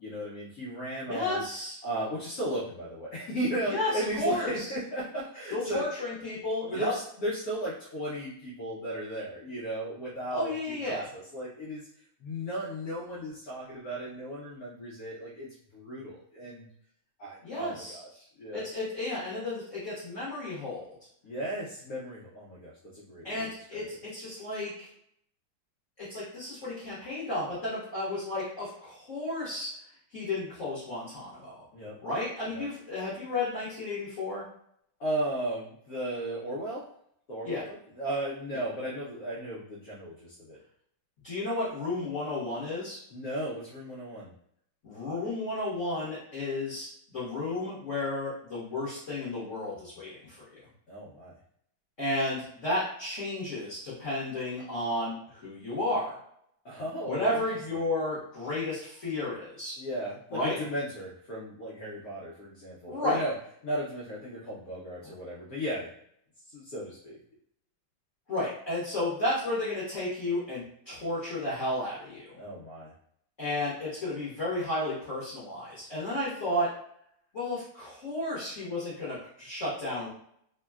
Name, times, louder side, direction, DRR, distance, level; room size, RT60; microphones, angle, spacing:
voice 1, 0.0-1.4 1.8-5.9 6.6-10.5 10.8-11.9 12.2-16.7 17.2-18.7 21.2-23.8 31.7-32.0 32.5-32.7 35.0-36.9 37.3-40.6 43.1-44.3 50.9-51.4 56.6-57.4 57.7-57.8 59.8-63.3 63.6-65.9 66.5-67.2 72.4-72.9, right 1 dB, 90° left, -6 dB, 0.7 m, -35 dB
voice 2, 1.1-1.7 3.7-4.6 5.5-6.9 10.3-11.1 17.4-18.0 18.5-21.0 23.2-24.9 26.0-29.7 30.1-31.6 32.0-34.4 37.4-37.6 41.2-43.0 44.8-50.4 52.0-56.2 57.1-59.8 60.3-60.6 62.9-63.2 68.3-72.2 73.4-76.7 77.3-80.1, left 1 dB, 50° left, -9 dB, 0.9 m, -32 dB
3.4 x 2.1 x 2.3 m, 0.69 s
omnidirectional pair, 2.4 m